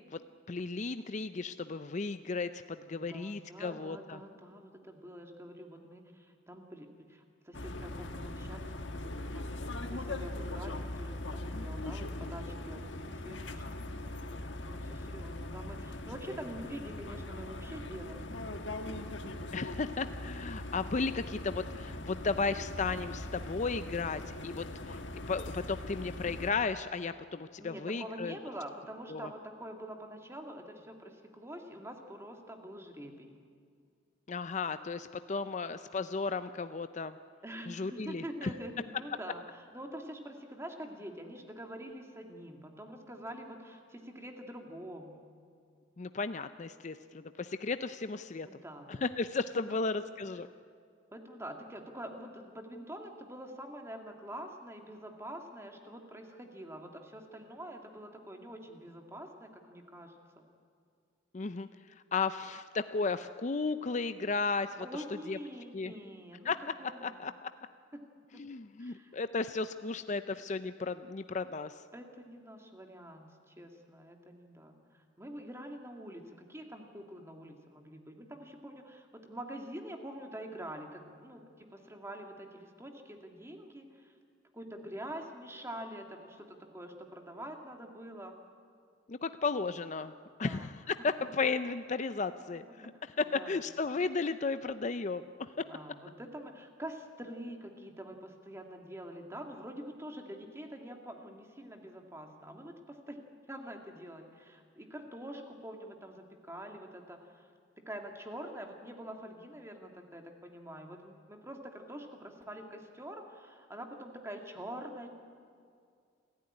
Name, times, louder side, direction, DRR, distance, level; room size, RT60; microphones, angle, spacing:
voice 1, 0.5-4.2 19.5-25.0 25.3-28.4 29.1-29.3 34.3-37.2 37.7-38.5 46.0-48.5 48.9-50.5 61.3-61.7 62.1-64.9 65.3-65.4 65.7-65.9 66.4-66.6 67.0-67.5 68.4-71.7 89.1-90.1 90.4-92.9 93.2-95.5, left 4 dB, 40° left, 11 dB, 0.5 m, -34 dB
voice 2, 2.9-9.6 9.9-18.4 27.6-33.3 37.4-45.2 48.5-49.1 49.7-49.9 51.1-60.4 64.8-66.5 66.8-67.2 67.9-68.0 68.3-68.4 68.8-69.1 71.9-84.1 84.5-88.3 90.4-90.7 92.8-92.9 93.3-93.5 95.5-103.2 103.5-107.5 107.9-115.1, right 1 dB, 15° right, 3 dB, 2.1 m, -46 dB
sound 1, 7.5-26.5, left 1 dB, 75° left, 1.5 m, -40 dB
27.0 x 14.5 x 9.8 m, 2.2 s
head